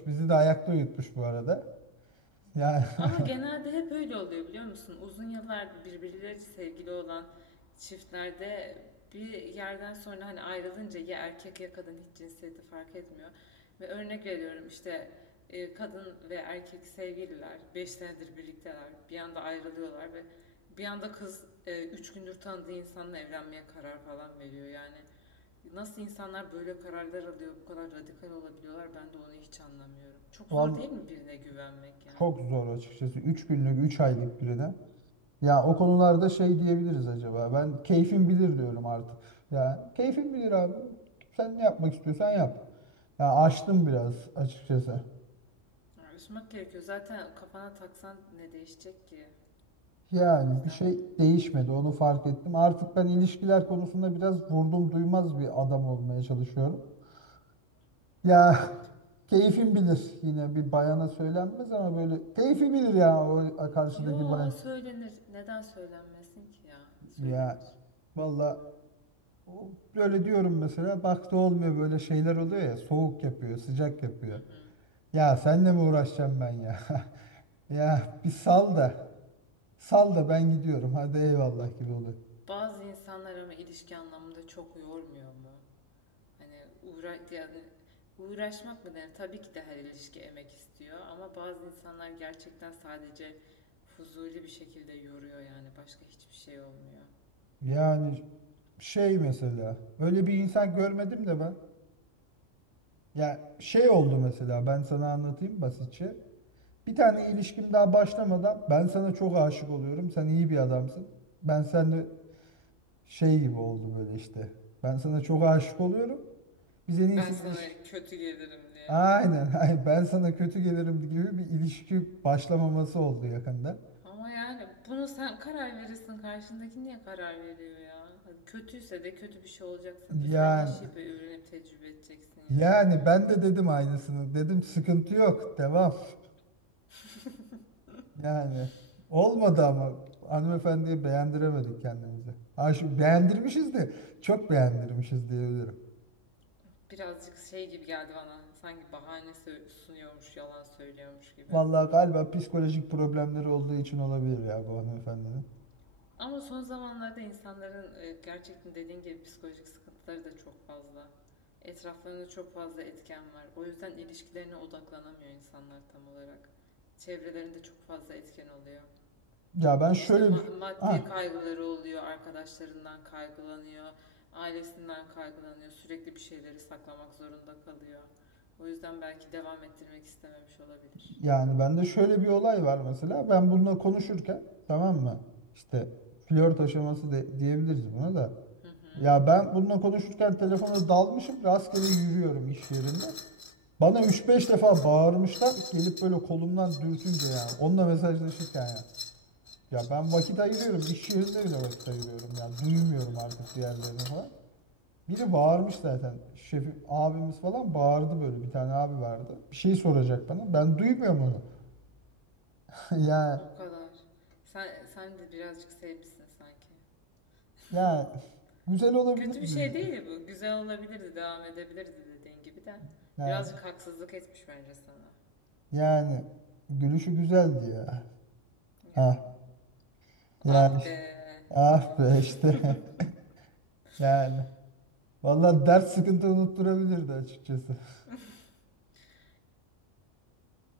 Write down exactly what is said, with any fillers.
Bizi de ayakta uyutmuş bu arada. Yani Ama genelde hep öyle oluyor biliyor musun? Uzun yıllar birbirleriyle sevgili olan çiftlerde bir yerden sonra hani ayrılınca ya erkek ya kadın hiç cinsiyeti fark etmiyor. Ve örnek veriyorum işte e, kadın ve erkek sevgililer beş senedir birlikteler. Bir anda ayrılıyorlar ve bir anda kız e, üç gündür tanıdığı insanla evlenmeye karar falan veriyor yani. Nasıl insanlar böyle kararlar alıyor, bu kadar radikal olabiliyorlar ben de onu hiç anlamıyorum. Çok zor Vallahi, değil mi birine güvenmek yani? Çok zor açıkçası. üç günlük, üç aylık birine. Ya o konularda şey diyebiliriz acaba. Ben keyfin bilir diyorum artık. Ya keyfin bilir abi. Sen ne yapmak istiyorsan yap. Ya açtım biraz açıkçası. Yani üzmek gerekiyor. Zaten kafana taksan ne değişecek ki? Yani bir şey değişmedi onu fark ettim. Artık ben ilişkiler konusunda biraz vurdum duymaz bir adam olmaya çalışıyorum. Ya keyfin bilir. Yine bir bayana söylenmez ama böyle keyfi bilir ya o karşıdaki Yo bayan. söylenir. Neden söylenmesin ki ya? Ya Söylenir. valla böyle diyorum mesela baktı olmuyor böyle şeyler oluyor ya soğuk yapıyor sıcak yapıyor. Ya senle mi uğraşacağım ben ya? Ya bir sal da sal da ben gidiyorum hadi eyvallah gibi oluyor. Bazı insanlar ama ilişki anlamında çok yormuyor mu? Hani uğra yani uğraşmak mı denir? Tabii ki de her ilişki emek istiyor ama bazı insanlar gerçekten sadece fuzuli bir şekilde yoruyor yani başka hiçbir şey olmuyor. Yani şey mesela öyle bir insan görmedim de ben. Ya şey oldu mesela ben sana anlatayım basitçe. Bir tane ilişkim daha başlamadan ben sana çok aşık oluyorum. Sen iyi bir adamsın. Ben seninle şey gibi oldu böyle işte. Ben sana çok aşık oluyorum. Biz en Ben iyisi sana iliş- kötü gelirim diye. Aynen, aynen. Ben sana kötü gelirim gibi bir ilişki başlamaması oldu yakında. Ama yani bunu sen karar verirsin karşındaki niye karar veriyor ya? Hani kötüyse de kötü bir şey olacaksın. Bir sen Yani yaşayıp öğrenip tecrübe edeceksin yani. yani ben de dedim aynısını. Dedim sıkıntı yok. Devam. Yani olmadı ama hanımefendiye beğendiremedik kendimizi. Ha, şu beğendirmişiz de çok beğendirmişiz diyebilirim. Birazcık şey gibi geldi bana. Sanki bahane sö- sunuyormuş, yalan söylüyormuş gibi. Vallahi galiba psikolojik problemleri olduğu için olabilir ya bu hanımefendinin. Ama son zamanlarda insanların e, gerçekten dediğin gibi psikolojik sıkıntıları da çok fazla. Etraflarında çok fazla etken var. O yüzden ilişkilerine odaklanamıyor insanlar tam olarak. Çevrelerinde çok fazla etken oluyor. Ya ben İşte şöyle bir... ma- maddi Ha, kaygıları oluyor, arkadaşlarından kaygılanıyor, ailesinden kaygılanıyor, sürekli bir şeyleri saklamak zorunda kalıyor. O yüzden belki devam ettirmek istememiş olabilir. yani bende şöyle bir olay var mesela. Ben bununla konuşurken tamam mı? İşte flört aşaması de, diyebiliriz buna da. Hı hı. Ya ben bununla konuşurken telefona dalmışım. Rastgele yürüyorum iş yerinde. Bana üç beş defa bağırmışlar. Gelip böyle kolumdan dürtünce yani. Onunla mesajlaşırken ya. Ya ben vakit ayırıyorum. İş yerinde bile vakit ayırıyorum. Yani duymuyorum artık diğerlerini falan. Biri bağırmış zaten. Şefim, abimiz falan bağırdı böyle. Bir tane abi vardı. Bir şey soracak bana. Ben duymuyorum onu. Ya O kadar. Sen sen de birazcık sevmişsin sanki. ya güzel olabilir Kötü bir şey mi? değil bu. Güzel olabilirdi, devam edebilirdi dediğin gibi de. Yani Birazcık haksızlık etmiş bence sana. yani gülüşü güzeldi ya. Ya. Ha Ah yani be. ah be işte. Yani vallahi dert sıkıntı unutturabilirdi açıkçası.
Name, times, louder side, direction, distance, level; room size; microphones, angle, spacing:
voice 1, 0.0-1.6 2.5-3.3 30.5-30.8 32.2-34.7 35.4-39.0 39.5-40.9 41.4-42.5 43.2-45.0 50.1-56.8 58.2-58.7 59.3-64.5 67.2-67.6 68.2-68.6 69.5-74.4 75.1-77.0 77.7-78.9 79.8-82.1 97.6-98.2 98.8-101.5 103.1-106.2 106.9-111.1 111.4-112.1 113.1-114.5 114.8-116.2 116.9-117.6 118.9-123.8 130.1-130.8 132.5-136.0 138.2-138.7 139.1-140.0 140.2-145.7 151.5-155.4 169.5-170.4 170.8-171.0 181.2-184.4 184.7-185.2 185.7-185.9 186.3-188.3 188.9-193.1 193.8-198.8 199.7-204.3 205.1-211.4 212.7-213.4 217.7-218.1 218.7-219.6 223.2-223.4 225.7-226.2 226.7-228.0 229.0-229.2 230.4-230.8 231.5-232.7 234.0-234.4 235.2-237.9, right 3 dB, 30° right, 0.6 m, -26 dB
voice 2, 2.4-32.4 46.0-49.4 50.4-50.8 63.7-67.7 74.3-74.8 80.4-80.5 81.6-81.8 82.5-85.6 86.4-87.7 88.2-93.6 93.9-97.1 107.1-107.5 117.0-119.0 124.0-133.1 136.9-138.1 138.5-138.9 146.6-151.7 156.1-161.1 161.6-166.4 167.0-168.9 170.0-178.1 178.6-181.2 188.6-189.1 193.8-194.3 203.1-203.4 213.4-214.0 214.5-216.8 217.6-218.0 219.2-222.9 223.2-225.1 228.8-229.4 230.5-231.5 231.8-233.1 233.9-234.5 238.1-238.5 239.0-239.4, left 5 dB, 75° left, 1.9 m, -43 dB
sound 1, 190.5-190.8 191.2-191.4 191.7-192.1 192.6-193.5 194.0-194.9 195.3-196.1 196.7-197.6 198.3-199.2 199.5-204.2 205.1-205.8, left 4 dB, 45° left, 1.2 m, -41 dB
29.5 x 20.0 x 5.8 m
omnidirectional pair, 1.3 m